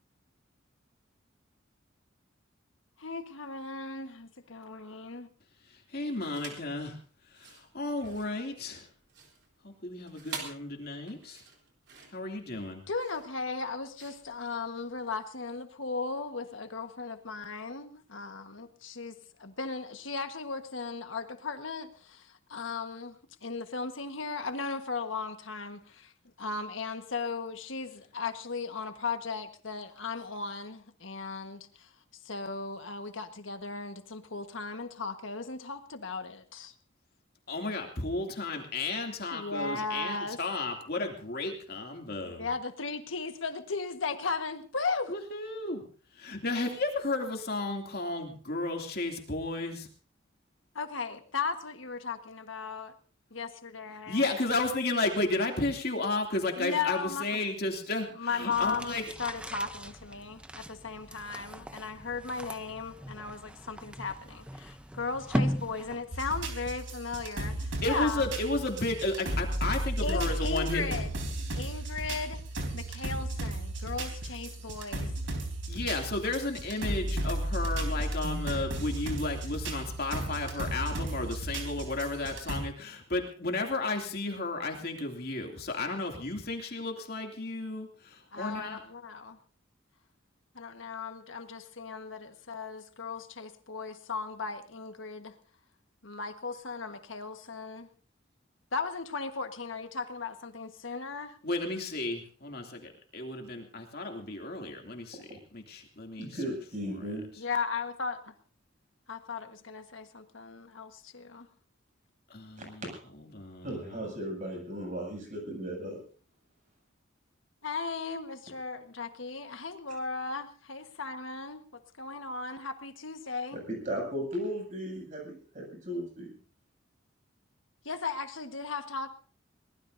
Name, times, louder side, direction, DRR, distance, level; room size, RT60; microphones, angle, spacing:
voice 1, 3.0-5.3 12.9-26.1 26.4-36.7 39.3-40.4 42.1-45.1 50.7-52.9 53.3-54.3 56.6-57.4 58.1-68.3 70.0-71.1 71.5-72.4 72.7-75.1 88.3-89.4 90.5-95.3 96.0-97.9 98.7-101.4 107.4-108.3 109.1-111.5 117.6-123.6 127.8-129.1, left 4 dB, 85° left, 7 dB, 1.5 m, -36 dB
voice 2, 5.9-7.0 7.4-8.9 9.6-11.4 12.1-12.8 37.5-42.5 45.1-45.8 46.2-49.9 54.1-59.0 67.8-71.0 75.7-88.8 101.4-105.2 105.5-106.3 112.3-112.8 113.3-114.1, left 2 dB, 50° left, 2 dB, 2.7 m, -33 dB
sound 1, 6.2-6.7 7.2-15.1, right 5 dB, 60° right, 3.6 m, -47 dB
sound 2, 58.5-66.2, equal, 5° right, 0.7 m, -38 dB
sound 3, 66.1-82.6, right 1 dB, 80° right, 3.8 m, -34 dB
voice 3, 106.2-107.3 112.8-113.0 113.6-116.0 123.5-126.3, equal, 40° right, 1 dB, 7.6 m, -36 dB
23.0 x 19.5 x 2.7 m, 0.40 s
head